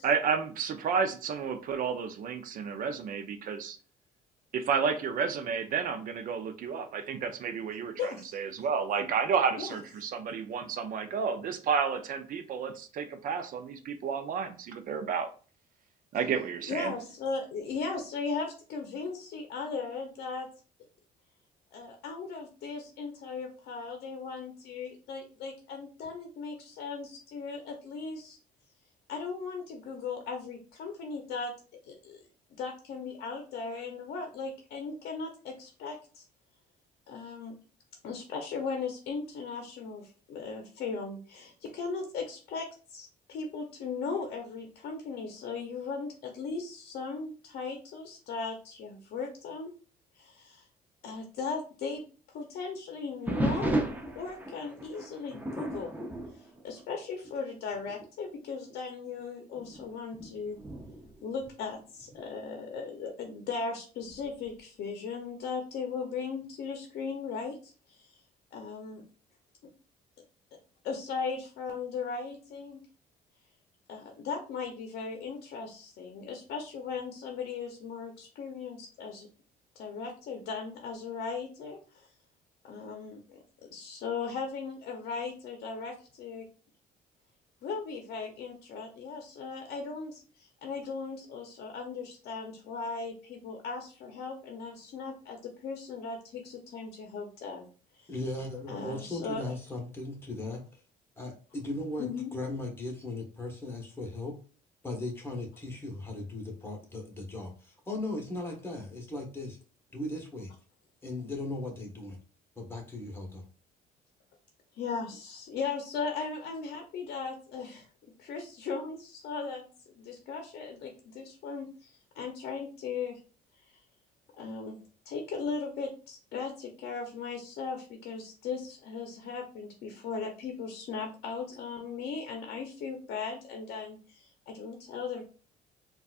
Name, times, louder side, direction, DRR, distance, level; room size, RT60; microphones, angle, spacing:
voice 1, 0.0-3.8 4.5-15.3 16.1-16.9, right 6 dB, 55° right, 9 dB, 0.5 m, -31 dB
voice 2, 8.0-8.4 9.6-9.8 16.7-20.5 21.7-28.4 29.1-31.5 31.8-32.2 32.6-36.3 37.1-37.5 38.0-49.7 50.1-50.7 51.0-53.8 54.1-55.9 56.3-60.6 61.2-68.2 68.5-69.0 70.8-72.8 73.9-79.3 79.8-82.1 82.6-86.4 87.6-98.1 98.7-99.5 102.0-102.3 114.7-117.9 118.2-119.7 120.0-121.7 122.1-123.2 123.7-123.8 124.3-124.8 125.1-135.2, left 5 dB, 65° left, 3 dB, 0.7 m, -37 dB
sound 1, 53.3-57.4 57.7-58.1 58.7-58.8 59.5-62.2 64.1-64.6, right 1 dB, 10° right, 0.6 m, -35 dB
voice 3, 98.1-100.6 101.2-104.4 104.8-109.6 109.9-110.5 111.0-112.2 112.6-113.5, left 2 dB, 15° left, 1 dB, 1.0 m, -37 dB
3.9 x 2.4 x 2.4 m, 0.38 s
cardioid pair, 110°, 17 cm